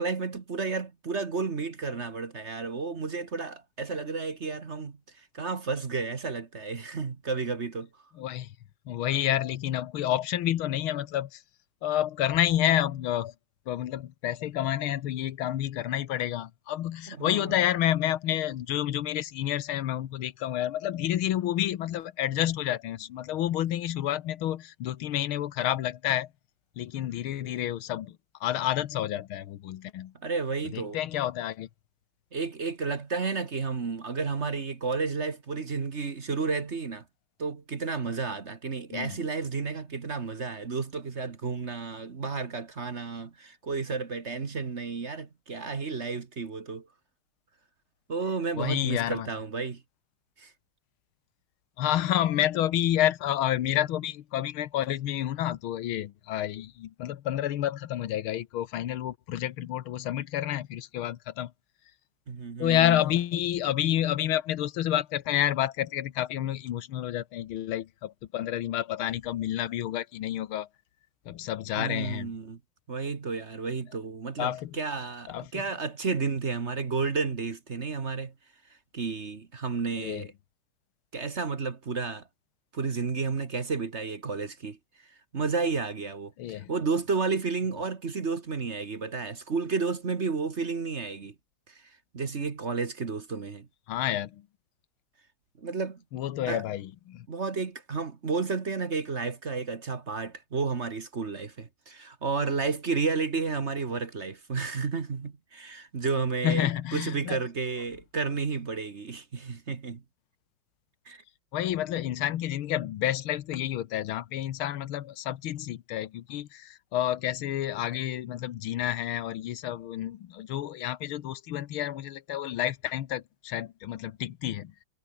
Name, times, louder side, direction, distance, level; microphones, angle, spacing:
voice 1, 0.0-7.9 17.1-17.7 30.2-31.0 32.3-37.0 37.4-46.9 48.1-49.8 50.4-50.5 62.3-63.0 71.7-72.6 72.9-78.3 78.9-80.3 81.1-82.2 82.7-84.8 85.3-91.3 91.7-91.8 92.1-93.7 95.6-96.0 96.5-96.6 97.3-110.0 111.1-111.2, right 4 dB, 35° right, 1.6 m, -32 dB
voice 2, 8.2-8.5 8.9-11.4 11.8-13.3 13.7-26.3 26.8-28.1 28.4-30.1 30.7-31.7 38.9-39.2 48.6-49.3 51.8-61.5 62.6-70.7 71.3-72.3 74.4-74.7 75.3-75.5 80.0-80.3 86.4-86.7 93.9-94.4 96.1-97.3 106.4-107.4 111.5-124.7, left 12 dB, 90° left, 1.9 m, -29 dB
omnidirectional pair, 2.2 m